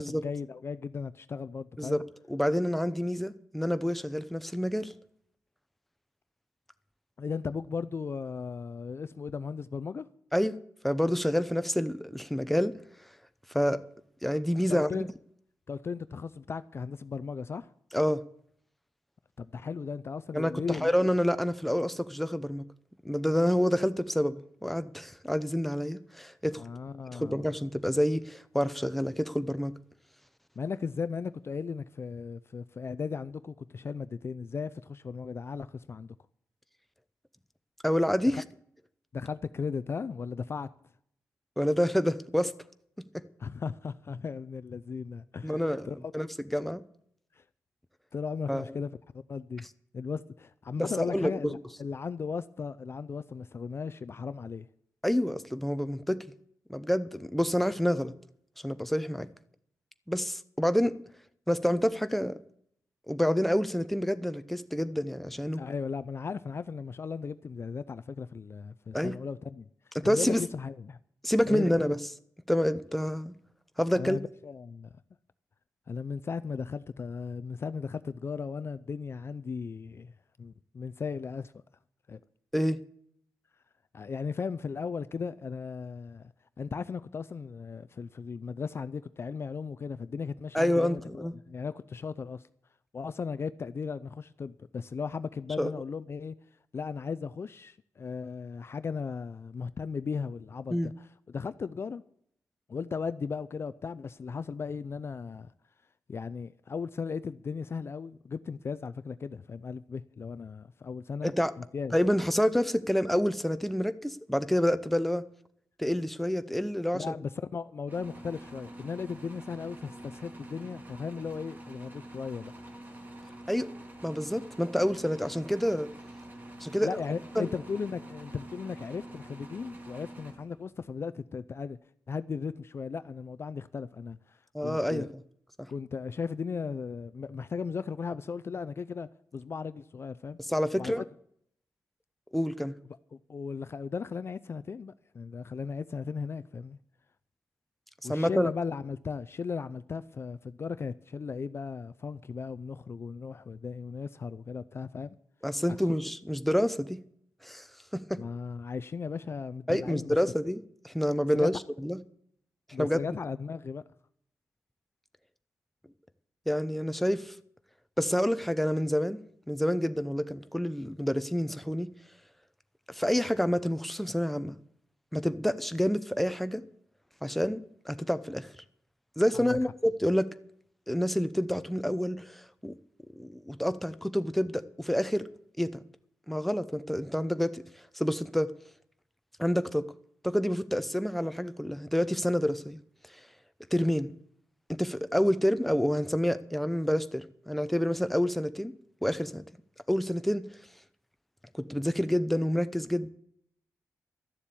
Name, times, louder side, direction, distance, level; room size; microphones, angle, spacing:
voice 1, 0.0-2.0 7.2-10.0 14.7-15.1 15.7-17.7 19.4-20.9 26.6-27.4 30.6-36.1 38.3-38.4 39.1-40.7 43.4-46.0 47.4-47.5 48.1-49.6 49.9-54.7 65.6-69.7 70.0-71.0 71.5-71.7 74.0-74.9 75.9-80.1 80.4-81.5 82.1-82.2 83.9-92.4 92.9-96.3 96.7-102.0 102.7-105.5 106.1-111.9 116.9-122.5 126.8-131.8 132.1-135.1 135.7-140.4 140.7-141.0 143.1-146.8 148.0-155.2 158.2-160.2 161.3-161.5 162.7-163.8 179.3-179.6, left 5 dB, 45° left, 0.4 m, -36 dB
voice 2, 2.3-4.9 10.3-10.6 10.8-12.8 13.5-13.8 14.2-15.1 17.9-18.2 20.3-22.6 23.0-26.6 27.1-29.8 37.8-38.4 41.6-42.5 43.1-43.2 45.4-45.9 46.1-46.3 46.5-46.8 48.5-48.6 50.8-51.6 55.0-56.2 56.7-58.1 58.6-59.3 60.1-61.0 61.5-62.4 63.1-65.6 68.9-69.1 69.9-70.4 71.2-72.0 72.5-73.3 73.8-74.2 82.5-82.8 90.5-91.3 95.6-95.7 100.7-100.9 111.2-111.5 111.9-115.2 115.8-117.1 123.5-123.7 124.0-125.9 126.6-126.9 127.4-127.5 134.5-135.1 140.5-141.0 142.3-142.8 148.1-148.5 155.4-157.0 157.4-157.6 157.9-158.2 159.7-162.0 162.8-163.0 166.5-167.3 168.0-169.2 169.5-171.9 172.9-174.6 175.1-176.6 177.2-178.5 179.2-180.3 180.9-182.7 183.2-185.3 185.6-185.8 186.3-187.6 187.9-188.5 189.4-189.9 190.2-192.8 193.7-194.1 194.7-198.7 199.0-199.4 199.9-200.5 201.6-203.1, equal, 5° left, 0.7 m, -28 dB
sound 1, 117.9-130.9, right 1 dB, 30° right, 2.2 m, -46 dB
13.5 x 7.2 x 8.5 m
wide cardioid pair, 120°, 6 cm